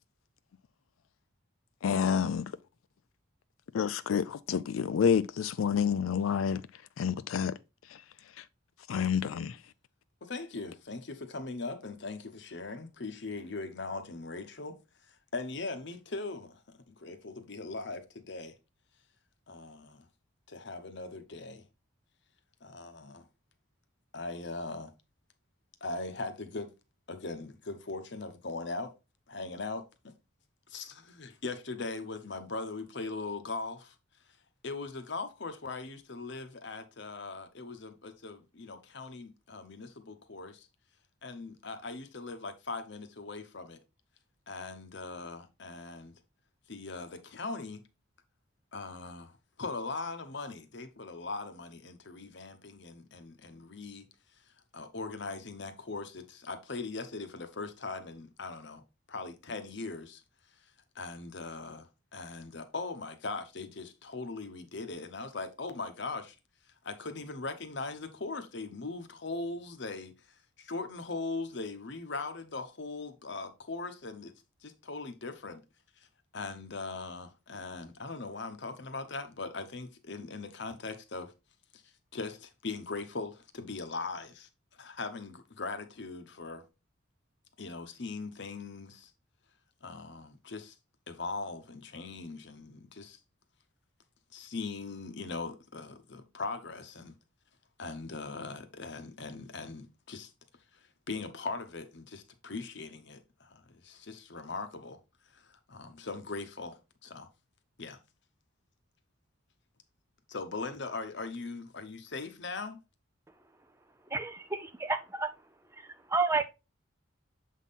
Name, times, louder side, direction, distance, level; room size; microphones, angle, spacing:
voice 1, 1.8-2.5 3.7-6.6 7.0-7.5 7.9-8.0 8.4-8.5 8.9-9.6, left 7 dB, 85° left, 0.4 m, -28 dB
voice 2, 10.2-14.8 15.0-18.6 19.5-20.1 20.5-21.7 22.6-23.3 24.1-24.9 25.8-26.7 27.1-28.9 29.3-30.1 30.7-33.9 34.6-40.7 41.2-43.8 44.5-46.1 46.7-47.8 48.7-54.1 54.7-58.8 59.1-60.2 60.9-66.4 66.8-74.3 74.6-75.6 76.0-76.1 76.3-81.3 81.7-84.5 84.8-86.6 87.6-89.1 89.8-90.8 91.1-93.2 94.3-97.1 97.8-100.3 100.7-105.0 105.3-107.3 107.8-108.0 110.3-112.8, left 3 dB, 60° left, 0.9 m, -40 dB
voice 3, 114.1-115.3 116.1-116.4, right 3 dB, 15° right, 0.5 m, -30 dB
7.3 x 3.7 x 4.1 m
head